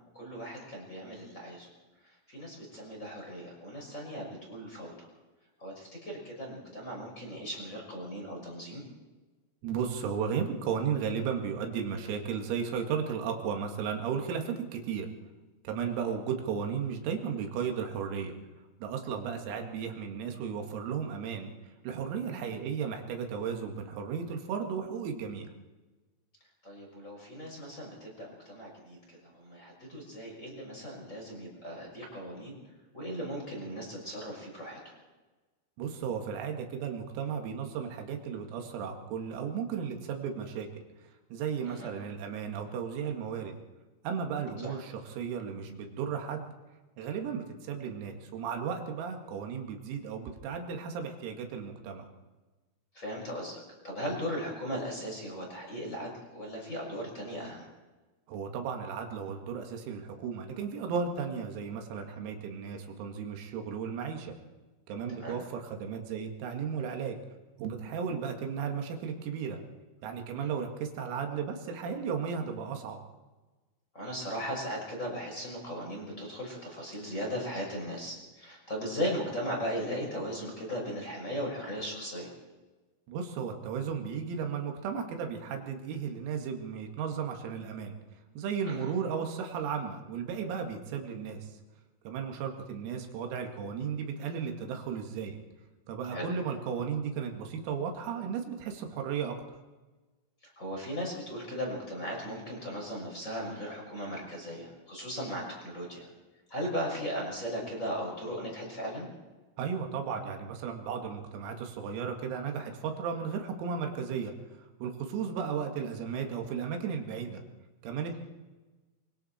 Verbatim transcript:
كل واحد كان بيعمل اللي عايزه. في ناس بتسمي ده حرية وناس تانية بتقول فوضى. هو تفتكر كده المجتمع ممكن يعيش من غير قوانين أو تنظيم؟ بص، هو غياب القوانين غالبا بيؤدي لمشاكل زي سيطرة الأقوى مثلا أو الخلافات الكتير. كمان بقى وجود قوانين مش دايما بيقيد الحرية، ده أصلا بقى ساعات بيحمي الناس ويوفر لهم أمان. الحرية الحقيقية محتاجة توازن بين حرية الفرد وحقوق الجميع. طيب ولو في ناس مثلا بتبدأ مجتمع جديد كده، هم يحددوا ازاي ايه اللي مثلا لازم يبقى ليه قوانين وايه اللي ممكن الناس تتصرف فيه براحتهم؟ بص، هو في العادة كده المجتمع بينظم الحاجات اللي بتأثر على الكل أو ممكن اللي تسبب مشاكل، زي مهم. مثلا الأمان أو توزيع الموارد. أما بقى الأمور صح. الشخصية اللي مش بتضر حد غالبا بتتساب للناس، ومع الوقت بقى القوانين بتزيد أو بتتعدل حسب احتياجات المجتمع. فهمت قصدك. طب هل دور الحكومة الأساسي هو تحقيق العدل ولا في أدوار تانية أهم؟ هو طبعا العدل هو الدور أساسي للحكومة، لكن في أدوار تانية زي مثلا حماية الناس وتنظيم الشغل والمعيشة. كمان تمام. بتوفر خدمات زي التعليم والعلاج، وبتحاول بقى تمنع المشاكل الكبيرة. يعني كمان لو ركزت على العدل بس الحياة اليومية هتبقى أصعب. وأنا الصراحة ساعات كده بحس إن القوانين بتدخل في تفاصيل زيادة في حياة الناس. طب ازاي المجتمع بقى يلاقي توازن كده بين الحماية والحرية الشخصية؟ بص، هو التوازن بيجي لما المجتمع كده بيحدد ايه اللي لازم يتنظم عشان الأمان، زي مهم. المرور أو الصحة العامة، والباقي بقى بيتساب للناس. كمان مشاركة الناس في وضع القوانين دي بتقلل التدخل الزايد. فبقى حلو. كل ما القوانين دي كانت بسيطة وواضحة الناس بتحس بحرية أكتر. هو في ناس بتقول كده المجتمعات ممكن تنظم نفسها من غير حكومة مركزية خصوصا مع التكنولوجيا. هل بقى في أمثلة كده أو طرق نجحت فعلا؟ أيوة طبعا، يعني مثلا بعض المجتمعات الصغيرة كده نجحت فترة من غير حكومة مركزية، والخصوص بقى وقت الأزمات أو في الأماكن البعيدة. كمان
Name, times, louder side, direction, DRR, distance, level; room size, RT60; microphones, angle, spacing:
voice 1, 0.1-1.7 2.0-5.1 5.6-8.8 15.9-16.0 26.6-32.6 32.9-35.0 41.6-41.9 44.6-44.7 52.9-57.7 65.1-65.4 70.3-70.5 73.9-82.3 88.7-88.9 96.1-96.3 100.6-106.1 106.5-109.1, equal, 15° left, -1 dB, 5.9 m, -37 dB
voice 2, 9.6-15.1 15.6-18.4 18.8-21.5 21.8-25.5 35.8-40.7 41.3-43.5 44.0-46.5 47.0-52.0 58.3-64.3 64.9-67.2 67.6-69.6 70.0-73.0 83.1-88.0 88.4-91.4 92.1-95.4 95.9-99.4 109.6-114.3 114.8-117.4 117.8-118.2, right 7 dB, 90° right, 3 dB, 4.8 m, -34 dB
24.5 x 24.0 x 4.4 m, 1.2 s
omnidirectional pair, 5.9 m